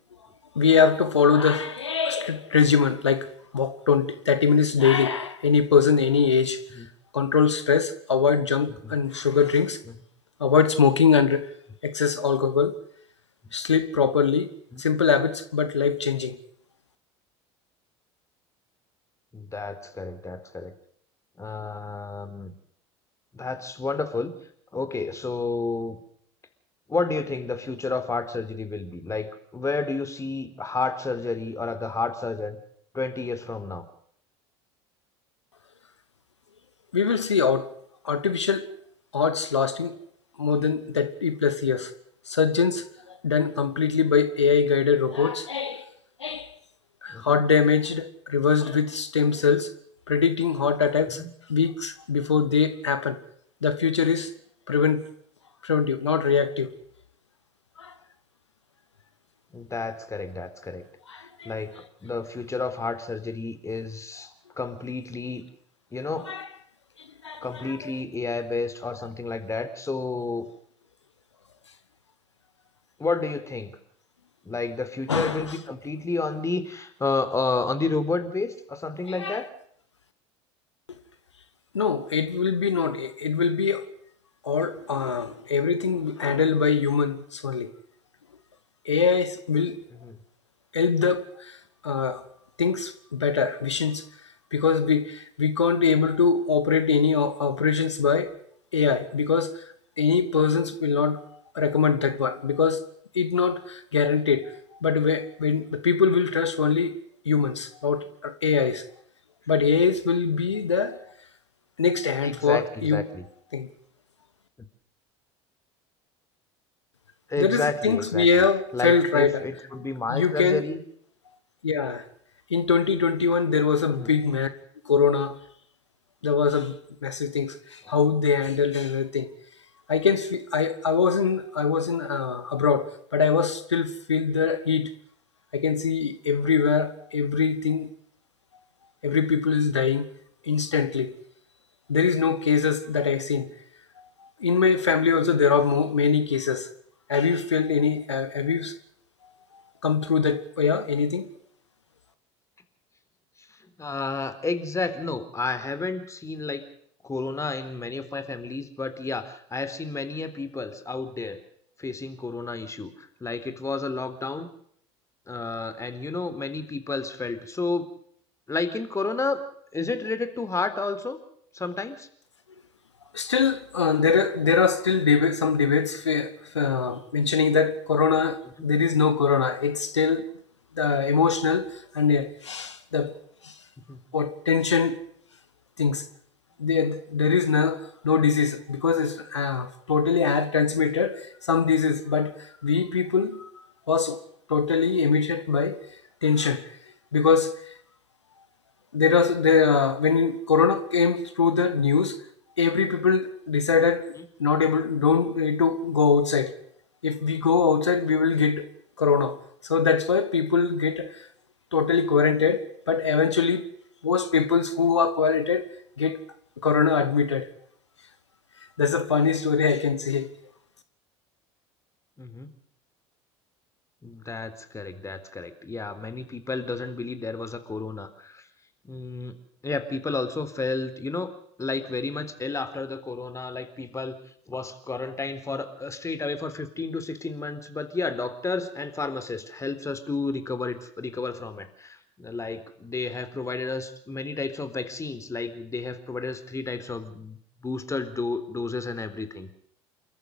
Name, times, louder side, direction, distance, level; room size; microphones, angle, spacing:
voice 1, 0.5-3.3 3.5-6.8 7.1-9.8 10.4-11.5 11.8-12.8 13.5-14.5 14.8-16.4 36.9-37.7 38.0-38.7 39.1-40.0 40.4-41.9 42.3-45.9 46.2-46.6 47.0-49.7 50.1-51.2 51.5-53.2 53.6-54.3 54.7-55.0 55.6-56.7 57.8-57.9 61.1-61.5 66.3-66.5 67.2-67.9 75.1-75.4 79.1-79.4 81.7-83.8 84.4-87.7 88.8-89.8 90.7-91.6 91.8-92.2 92.6-94.1 94.5-98.3 98.7-99.6 100.0-102.8 103.1-106.9 107.2-108.8 109.5-111.0 111.8-113.1 113.5-113.7 117.4-119.5 120.1-120.7 121.6-122.0 122.5-124.5 124.8-125.4 126.2-129.3 129.9-134.9 135.5-137.9 139.0-140.1 140.4-141.1 141.9-143.5 144.0-146.7 147.1-148.7 149.8-151.3 173.1-180.3 180.7-183.1 183.4-183.5 184.1-185.0 185.8-186.0 186.6-194.2 194.5-195.8 196.2-196.7 197.1-197.7 198.9-202.2 202.6-206.5 207.0-208.7 209.0-211.3 211.7-213.6 214.0-215.7 216.0-216.2 216.6-217.5 218.8-220.3, left 6 dB, 85° left, 1.4 m, -23 dB
voice 2, 19.3-20.7 21.4-22.5 23.3-24.3 24.7-26.0 26.9-32.6 32.9-33.9 47.1-47.4 51.2-51.3 59.5-60.8 61.4-64.3 64.6-65.4 65.9-66.3 67.4-70.5 73.0-73.8 74.5-79.5 90.0-90.2 112.2-113.2 117.3-118.5 118.7-120.8 123.9-124.1 153.4-156.7 157.0-161.4 161.8-164.5 165.3-167.9 168.5-169.4 169.7-171.2 171.5-172.1 178.6-178.7 183.9-184.0 222.2-222.5 224.0-228.4 228.8-229.4 229.6-231.3 231.6-234.2 234.5-249.5, left 3 dB, 20° left, 3.9 m, -31 dB
28.5 x 14.5 x 7.9 m
figure-of-eight pair, 65°, 15 cm